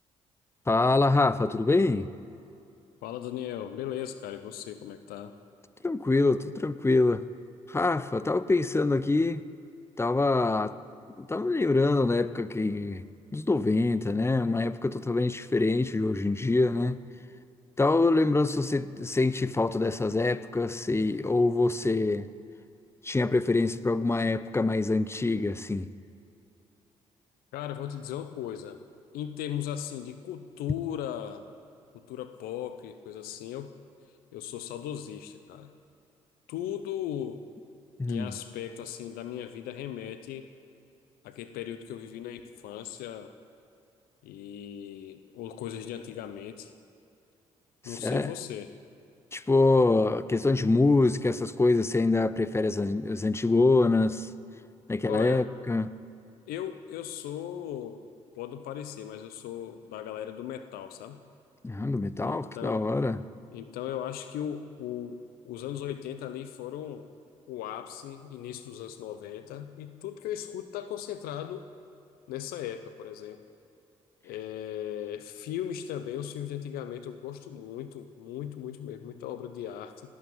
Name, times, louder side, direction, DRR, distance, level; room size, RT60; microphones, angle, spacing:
voice 1, 0.7-2.1 5.8-7.2 7.7-9.4 10.0-10.7 11.2-13.0 13.3-17.0 17.8-22.3 23.0-25.9 38.0-38.3 47.8-48.3 49.3-54.3 54.9-55.9 61.6-63.2, left 3 dB, 15° left, 15 dB, 0.8 m, -25 dB
voice 2, 3.0-5.3 27.5-28.8 29.1-31.4 31.9-33.7 34.3-35.7 36.5-37.4 38.1-40.5 41.2-43.3 44.2-46.7 47.8-48.7 55.1-55.5 56.5-58.0 58.4-61.2 62.2-62.9 63.5-65.2 65.4-67.1 67.5-71.6 72.3-73.4 74.2-79.9, left 10 dB, 75° left, 10 dB, 0.8 m, -37 dB
18.5 x 8.7 x 9.0 m, 2.6 s
hypercardioid pair, 45°, 16 cm